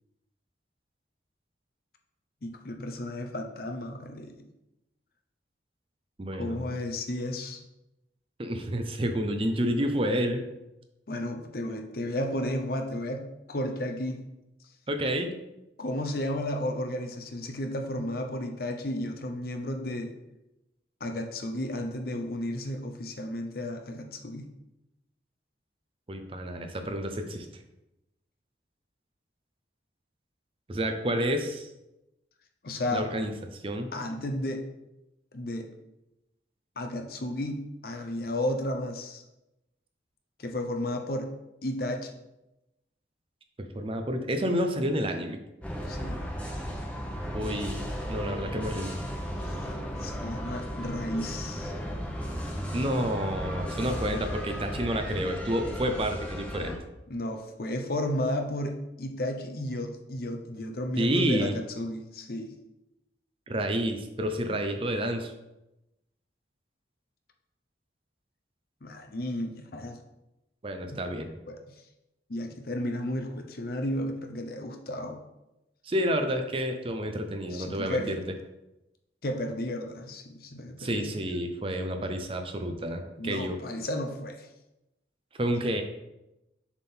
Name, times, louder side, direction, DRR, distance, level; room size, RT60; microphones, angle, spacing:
voice 1, 2.4-4.5 6.4-7.6 11.1-14.2 15.8-20.1 21.0-24.5 32.6-33.1 33.9-34.6 35.3-35.7 36.8-39.2 40.4-41.3 41.6-42.1 45.9-46.2 49.4-49.6 50.0-51.7 57.1-62.5 68.8-70.0 70.9-71.0 71.5-71.6 72.3-75.2 77.5-78.2 79.2-81.1 83.2-84.5, left 1 dB, 50° left, 4 dB, 0.7 m, -33 dB
voice 2, 6.2-6.7 8.4-10.4 14.9-15.3 26.1-27.5 30.7-31.7 32.9-33.9 43.7-45.4 47.3-48.9 52.7-56.8 61.0-61.6 63.5-65.3 70.6-71.3 75.8-78.2 80.8-83.6 85.4-85.8, equal, 30° right, 6 dB, 0.6 m, -29 dB
sound 1, 45.6-56.8, equal, 5° left, 1.0 m, -35 dB
6.9 x 3.7 x 4.3 m, 0.93 s
head